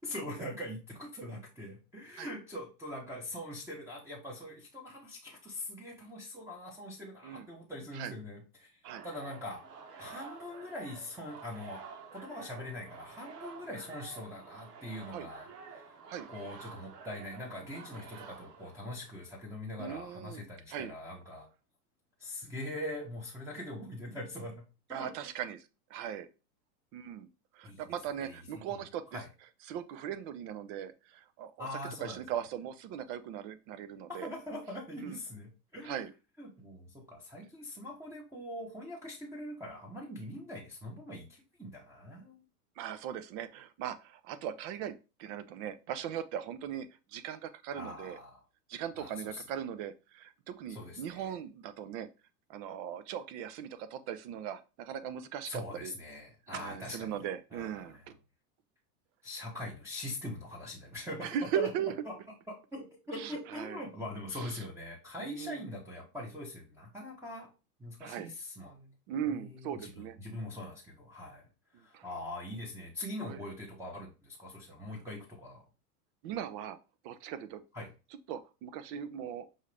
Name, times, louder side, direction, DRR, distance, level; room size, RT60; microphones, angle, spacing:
voice 1, 0.0-8.7 9.0-9.6 10.0-11.8 12.1-15.5 15.7-15.8 16.3-21.5 22.2-24.7 25.0-25.1 27.6-27.8 28.2-28.4 29.1-29.3 31.6-32.2 34.1-36.0 36.4-42.4 47.7-48.4 49.0-49.4 50.7-51.3 55.4-57.2 57.5-58.0 59.2-61.7 62.1-62.2 62.5-67.5 67.8-68.9 69.3-69.9 70.2-71.5 71.8-75.6 77.7-77.9, left 1 dB, 5° right, -3 dB, 0.9 m, -42 dB
sound 1, 8.8-19.3, right 6 dB, 90° right, 1.0 m, -50 dB
voice 2, 19.8-20.9 24.9-26.3 26.9-27.3 27.5-29.2 29.7-34.3 35.0-35.2 35.8-36.1 42.8-48.2 48.7-52.1 52.5-55.9 56.5-58.0 61.2-61.9 63.2-63.8 64.3-64.6 65.2-65.7 68.0-68.3 69.1-70.2 71.7-72.1 73.3-73.4 76.2-76.8 77.0-77.6 78.3-79.5, right 9 dB, 40° right, 13 dB, 0.4 m, -39 dB
5.5 x 2.5 x 3.3 m, 0.31 s
supercardioid pair, 125°, 46 cm